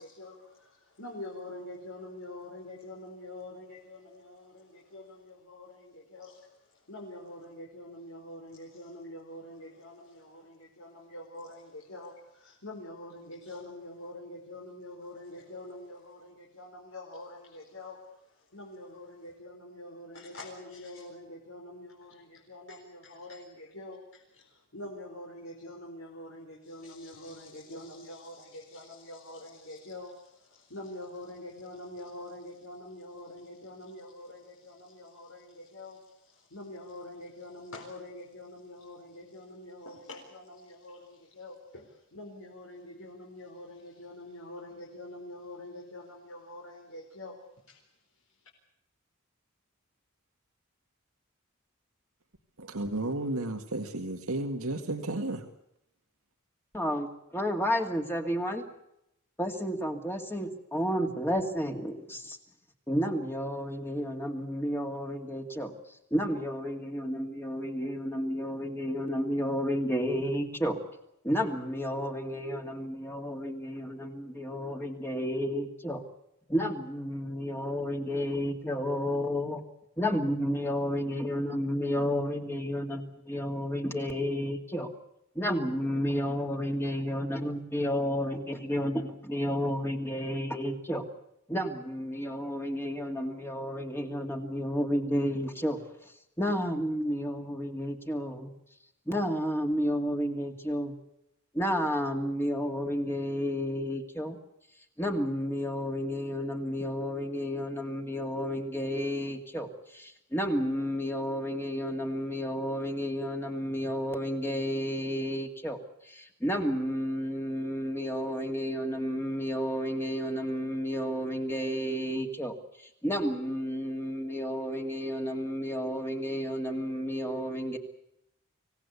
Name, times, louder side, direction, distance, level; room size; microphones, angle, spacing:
voice 1, 0.0-47.4 47.7-47.9 48.2-48.4, left 1 dB, 70° left, 4.5 m, -45 dB
voice 2, 52.6-55.5, right 2 dB, 85° right, 2.0 m, -33 dB
voice 3, 56.7-58.7 59.4-62.4 62.9-65.7 66.1-70.8 71.2-76.0 76.5-79.6 80.0-84.9 85.4-91.1 91.5-95.8 96.4-98.5 99.1-100.9 101.5-104.4 105.0-115.8 116.0-127.8, equal, 10° left, 2.3 m, -31 dB
25.5 x 18.0 x 8.3 m
head